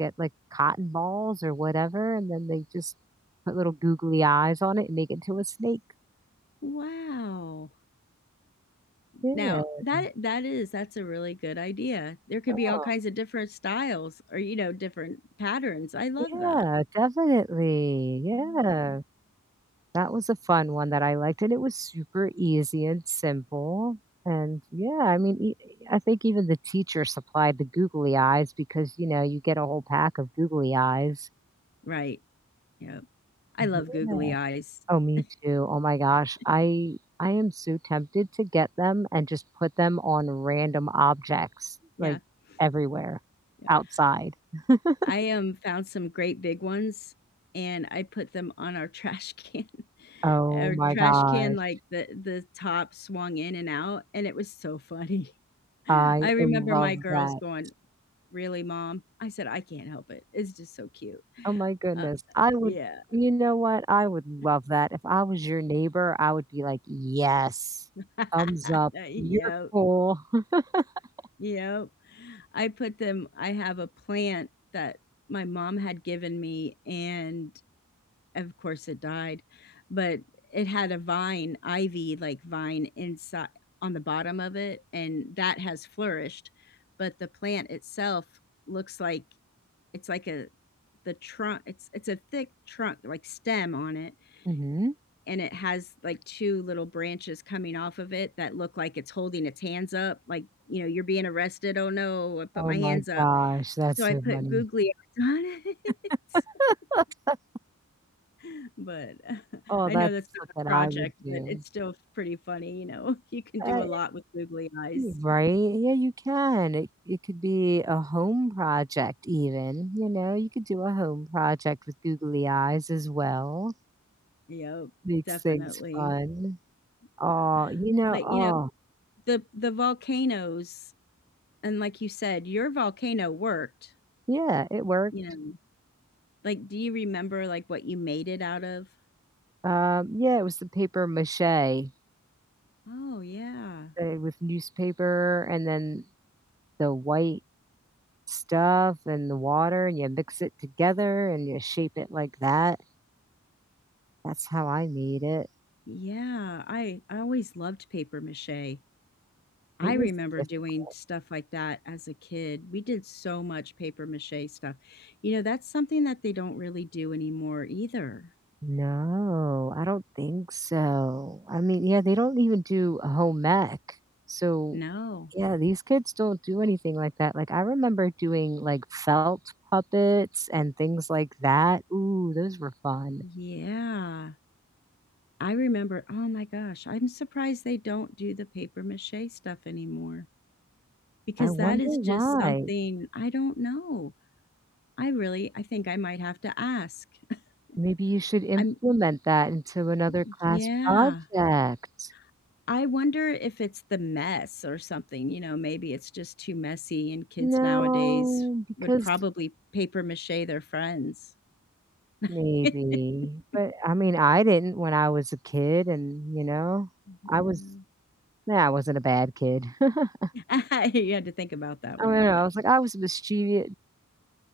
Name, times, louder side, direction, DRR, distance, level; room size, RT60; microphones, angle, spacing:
voice 1, 0.0-2.9 3.5-5.8 9.2-10.0 12.5-12.9 16.3-19.0 19.9-24.0 24.3-31.3 33.7-34.3 34.9-42.2 42.6-43.2 43.7-45.1 50.2-51.6 55.9-57.4 61.4-62.8 63.1-67.8 68.3-68.9 69.2-70.8 94.5-94.9 102.6-104.6 106.6-107.4 109.7-110.1 110.6-111.6 113.6-114.0 114.9-121.8 122.0-123.7 125.0-126.6 127.2-128.7 134.3-135.1 139.6-141.9 144.0-146.0 146.8-147.4 148.3-150.5 150.8-152.8 154.2-155.5 159.8-160.1 168.6-173.8 174.3-174.8 175.3-179.4 179.7-183.2 191.4-192.7 197.8-202.1 207.4-209.1 212.3-216.9 217.3-217.6 218.5-220.3 222.0-223.7, right 2 dB, 15° right, 0.5 m, -26 dB
voice 2, 6.6-7.7 9.1-16.6 18.3-18.7 31.8-32.2 32.8-33.1 33.6-34.6 42.0-42.2 45.1-47.0 47.5-49.7 50.0-50.2 50.5-55.3 55.9-57.7 58.3-61.6 62.0-62.1 62.6-63.0 68.0-69.7 71.4-74.5 74.7-75.0 75.3-77.5 78.3-80.2 80.5-83.5 83.8-86.4 87.0-88.2 88.7-89.2 89.9-90.5 91.1-94.1 95.3-103.3 104.0-105.9 108.4-115.0 124.5-124.9 125.3-126.1 128.1-128.5 129.3-130.8 131.6-133.9 135.1-135.6 136.4-138.9 142.9-143.9 155.9-158.8 159.8-168.3 174.7-175.3 183.2-184.3 185.4-190.3 191.3-194.1 195.0-196.9 197.3-197.4 198.6-198.7 200.3-201.2 202.7-208.3 208.8-211.2 212.2-212.4 212.6-213.0 217.1-217.8 220.3-222.3, left 4 dB, 45° left, 0.9 m, -31 dB
open air
head